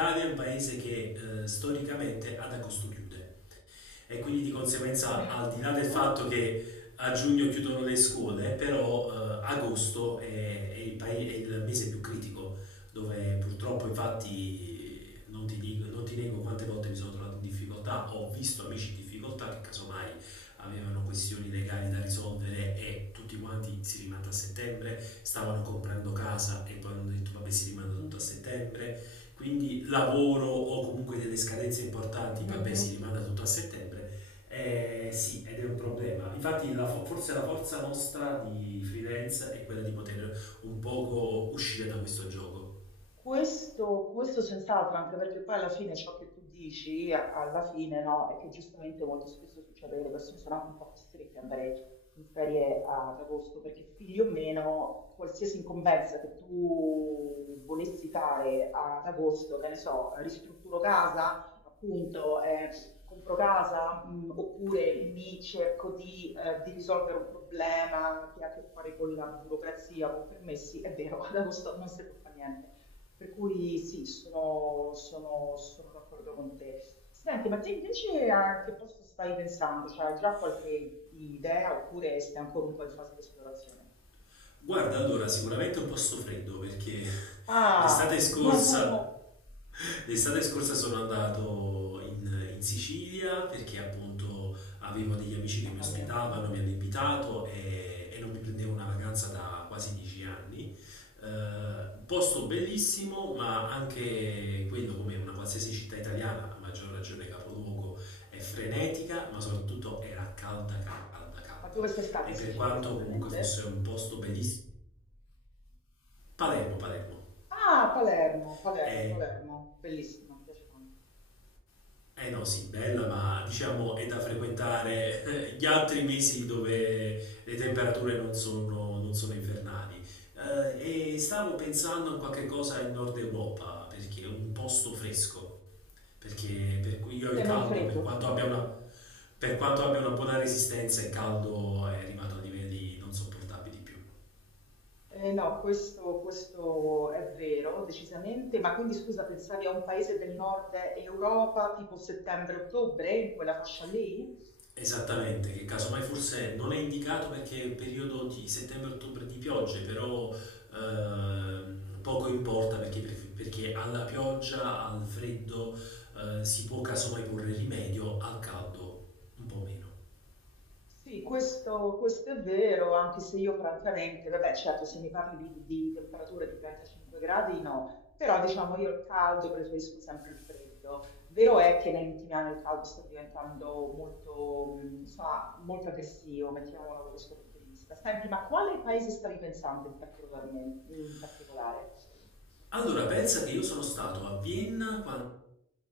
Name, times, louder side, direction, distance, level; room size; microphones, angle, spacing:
voice 1, 0.0-3.2 3.7-42.7 84.4-89.0 89.7-111.8 112.2-114.6 116.4-117.2 118.8-119.2 122.2-135.5 136.2-144.0 154.8-168.9 169.4-169.9 191.1-191.4 192.7-195.2, left 2 dB, 70° left, 1.0 m, -34 dB
voice 2, 27.8-28.4 32.3-32.9 43.2-46.1 46.5-49.3 49.8-50.7 51.1-51.8 52.4-53.7 54.0-61.4 61.8-72.0 72.3-72.6 73.2-76.8 77.2-78.8 79.2-83.8 87.5-88.2 88.4-89.0 95.8-96.4 111.6-112.4 113.1-113.5 117.5-120.4 120.7-120.9 137.4-138.0 145.1-154.4 171.1-177.9 178.2-187.3 187.6-187.8 188.0-191.2 191.5-191.8, left 2 dB, 30° left, 0.3 m, -33 dB
5.9 x 2.3 x 2.6 m
head